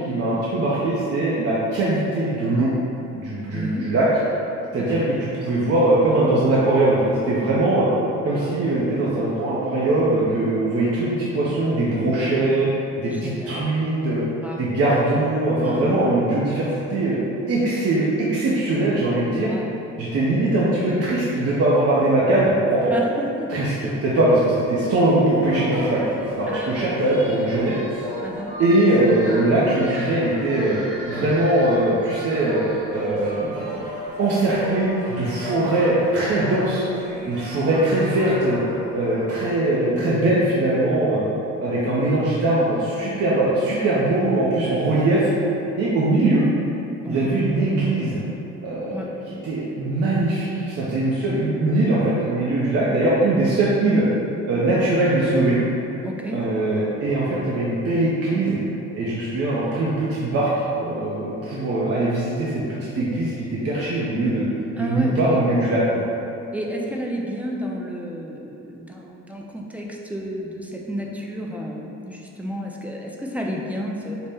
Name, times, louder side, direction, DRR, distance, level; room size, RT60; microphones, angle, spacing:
voice 1, 0.0-2.7 3.1-4.1 4.7-7.9 8.2-12.7 13.0-14.2 14.6-17.2 17.5-19.5 20.0-22.9 23.5-23.7 24.0-24.4 24.7-27.8 28.6-30.8 31.1-32.6 32.9-33.7 34.2-36.8 37.2-38.6 38.9-41.3 41.6-45.3 45.8-46.4 47.1-48.2 48.6-49.0 49.4-54.1 54.5-55.6 56.3-58.6 58.9-60.5 60.8-64.5 64.8-66.0, right 2 dB, 50° right, -7 dB, 0.6 m, -21 dB
voice 2, 3.5-3.9 4.7-4.9 8.3-8.8 12.1-12.7 13.0-13.7 14.3-14.8 15.1-15.2 15.6-16.0 19.4-20.1 22.9-24.0 26.5-27.5 28.2-28.6 40.2-40.4 47.0-47.4 48.9-49.2 56.0-56.4 64.8-65.5 66.5-74.3, equal, 5° right, -2 dB, 0.3 m, -32 dB
sound 1, 25.4-39.2, equal, 90° right, 1.1 m, -34 dB
4.2 x 2.1 x 3.4 m, 2.9 s
cardioid pair, 90°, 30 cm